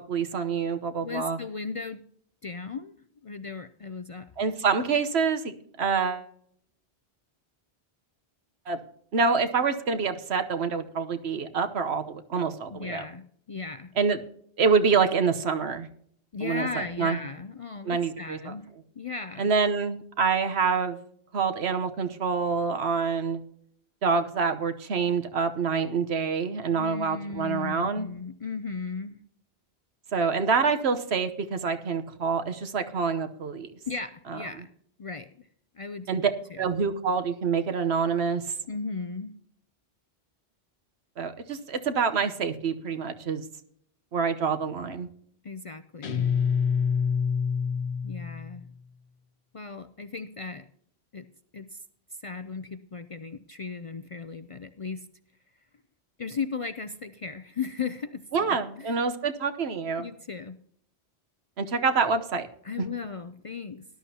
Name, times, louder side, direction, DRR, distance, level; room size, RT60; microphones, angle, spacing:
voice 1, 0.0-1.4 4.4-6.3 8.7-8.8 9.1-13.0 14.0-14.2 14.6-15.9 16.4-16.7 17.0-17.2 17.8-18.5 19.4-21.0 21.3-23.4 24.0-28.1 30.1-33.7 34.3-34.4 36.1-36.3 36.6-38.4 41.2-43.5 44.1-45.1 58.3-60.1 61.6-62.5 62.8-62.9, right 5 dB, 75° right, 9 dB, 1.3 m, -26 dB
voice 2, 1.0-2.0 2.4-2.9 3.2-4.3 12.7-13.9 16.3-19.5 26.7-29.3 33.9-34.7 35.0-35.5 35.7-36.7 38.7-39.4 45.4-46.3 48.0-48.7 49.5-50.7 51.1-51.3 51.5-51.8 52.2-55.1 56.2-59.0 60.0-60.6 62.6-63.8, left 4 dB, 45° left, 11 dB, 0.4 m, -36 dB
Guitar, 46.0-48.6, left 6 dB, 80° left, 1.3 m, -26 dB
18.5 x 11.5 x 2.8 m, 0.66 s
omnidirectional pair, 1.1 m